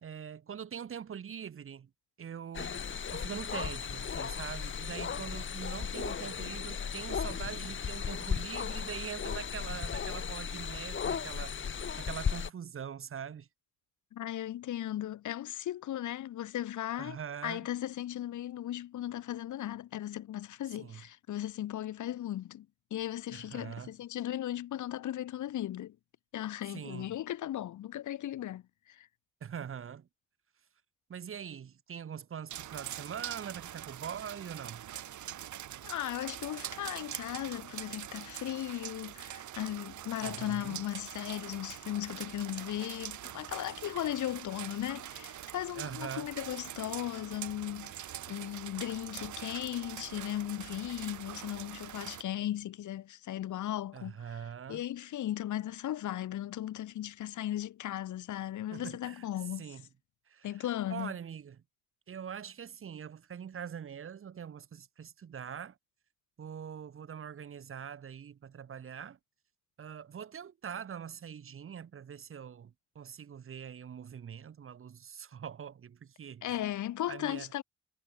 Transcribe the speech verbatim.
É, quando eu tenho um tempo livre, eu, eu fico no tédio, assim, sabe? E daí, quando eu não tenho tempo livre, eu tenho saudade de ter um tempo livre, e daí entra naquela, naquela bola de neve, naquela, naquela confusão, sabe? Ah, eu entendo. É um ciclo, né? Você vai, aí Aham, tá se sentindo meio inútil por não estar fazendo nada. Aí você começa a fazer. sim. Aí você se empolga e faz muito. E aí você fica se Aham, sentindo inútil por não estar aproveitando a vida. E aí, sim. nunca tá bom, nunca tá equilibrado. Aham. Mas e aí? Tem alguns planos pro final de semana? Vai ficar com o boy ou não? Ah, eu acho que eu vou ficar em casa, aproveitar que tá frio, ah, maratonar Uhum. umas séries, uns filmes que eu tô querendo ver. Aquela, aquele rolê de outono, né? Faz um- uma Aham. comida gostosa, um, um drink quente, né? Um vinho, ou se não, um chocolate quente, se quiser sair do álcool. E Aham. enfim, tô mais nessa vibe. Eu não tô muito afim de ficar saindo de casa, sabe? Mas você tá como? Sim. Tem plano? Olha, amiga, eu acho que assim, eu vou ficar em casa mesmo, eu tenho algumas coisas para estudar, vou, vou dar uma organizada aí para trabalhar. Ah, vou tentar dar uma saidinha para ver se eu consigo ver aí um movimento, uma luz do sol, aí, porque É, é a importante minha, também.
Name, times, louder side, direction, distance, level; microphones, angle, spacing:
voice 1, 0.0-1.9 2.2-2.7 3.1-13.5 17.0-17.6 20.8-21.0 23.3-23.9 26.7-27.2 29.4-30.1 31.1-34.8 40.2-40.8 45.7-46.3 53.9-54.8 58.7-59.2 59.6-59.8 60.3-60.5 60.9-61.6 62.1-65.8 66.4-69.2 69.8-76.5 77.1-77.5, right 8 dB, 45° right, 1.6 m, -43 dB
sound 1, 2.5-12.5, left 7 dB, 40° left, 1.9 m, -36 dB
voice 2, 14.1-26.0 26.3-29.1 35.8-59.7 60.4-61.1 76.4-77.6, left 12 dB, 75° left, 3.5 m, -37 dB
sound 2, 32.5-52.2, right 11 dB, 70° right, 5.2 m, -44 dB
cardioid pair, 90°, 30 cm